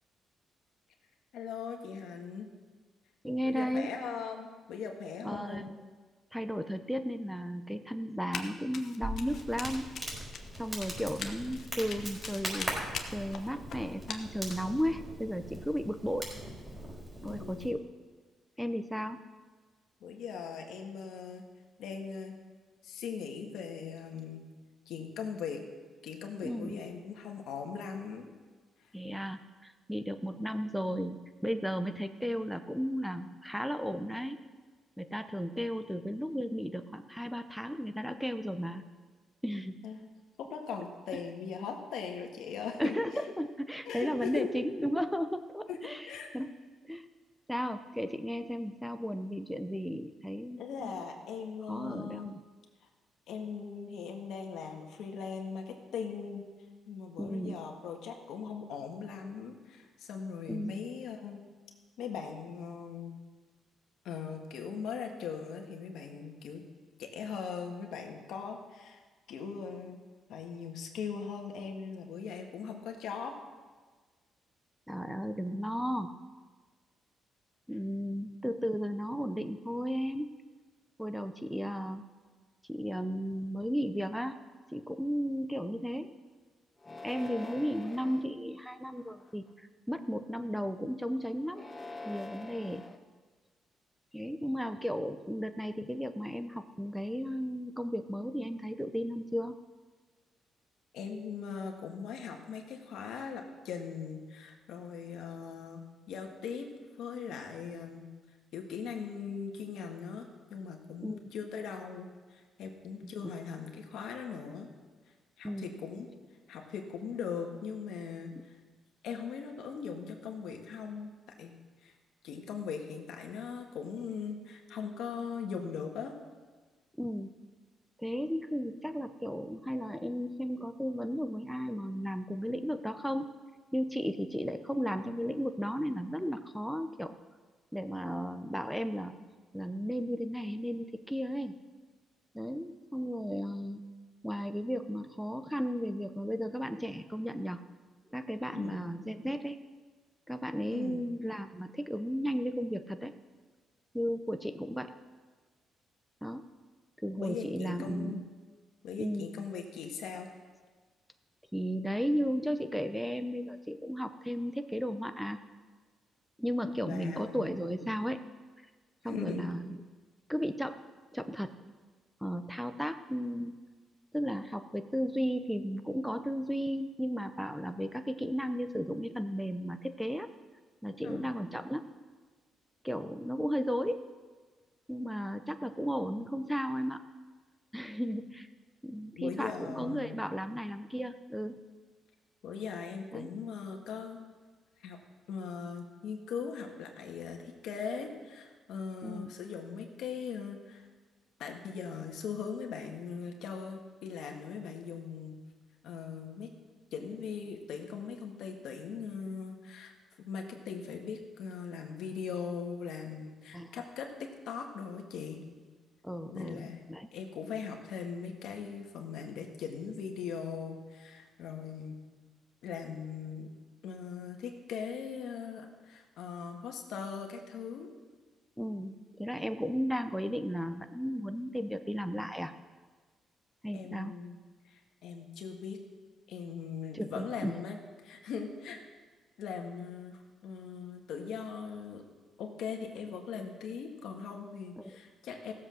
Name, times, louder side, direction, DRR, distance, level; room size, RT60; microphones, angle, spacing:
voice 1, 1.3-2.5 3.4-5.7 17.2-17.7 20.0-21.5 21.8-22.4 22.8-24.4 24.8-25.6 26.0-28.3 39.8-40.1 40.4-42.9 43.8-44.5 45.7-46.4 50.6-52.3 53.3-56.5 56.9-61.4 62.0-63.2 64.0-66.6 67.0-69.0 69.3-70.0 70.3-73.4 100.9-106.7 107.0-108.1 108.5-114.7 115.4-116.1 116.5-118.5 119.0-121.1 121.4-121.9 122.2-126.1 148.5-148.8 150.7-151.1 157.2-158.2 158.8-160.3 166.9-167.5 169.0-169.5 180.9-181.3 189.2-190.2 192.4-194.2 194.8-195.0 195.3-200.8 201.4-205.4 205.8-206.5 206.9-209.9 210.2-215.4 216.2-216.8 217.1-222.0 222.6-223.5 223.8-227.9 233.7-234.4 234.7-235.8 236.3-237.8 238.0-238.8 239.4-242.0 242.4-245.5, left 6 dB, 80° left, 3 dB, 1.7 m, -40 dB
voice 2, 3.2-3.9 5.2-5.8 6.3-9.9 10.6-12.7 13.1-16.3 17.2-17.9 18.6-19.2 26.4-26.8 28.9-34.4 35.0-38.8 39.4-39.8 41.1-41.2 42.8-46.1 46.3-46.5 46.9-47.0 47.5-50.9 51.7-52.4 57.2-57.6 60.5-60.8 74.9-76.1 77.7-80.3 81.0-82.0 82.7-84.4 84.7-86.1 87.0-91.7 92.0-92.8 94.1-99.6 111.0-111.2 113.0-113.1 115.4-115.7 127.0-127.3 128.0-133.3 133.7-137.1 137.7-139.1 139.5-141.5 142.3-143.8 144.2-147.6 148.1-149.6 150.3-153.1 153.9-155.0 156.2-156.4 157.0-158.2 159.0-159.3 161.5-165.4 166.4-168.2 169.0-169.8 170.3-170.8 171.1-171.5 172.2-173.5 174.1-180.3 180.8-181.9 182.8-184.0 184.9-187.0 187.7-188.5 188.8-191.6 193.1-193.3 199.0-199.3 213.5-213.7 216.0-217.1 228.6-232.5 233.6-234.1 236.9-237.6 244.8-245.0, equal, ahead, 9 dB, 0.8 m, -34 dB
Run, 8.3-8.5 8.7-14.7, left 6 dB, 65° left, 1.1 m, -42 dB
Crackle, 9.0-17.7, right 1 dB, 15° right, 4.3 m, -41 dB
sound 1, 86.8-88.3 89.0-89.5 91.5-93.0, left 2 dB, 25° left, 1.0 m, -45 dB
15.5 x 7.6 x 6.4 m, 1.4 s
cardioid pair, 90°, 0 cm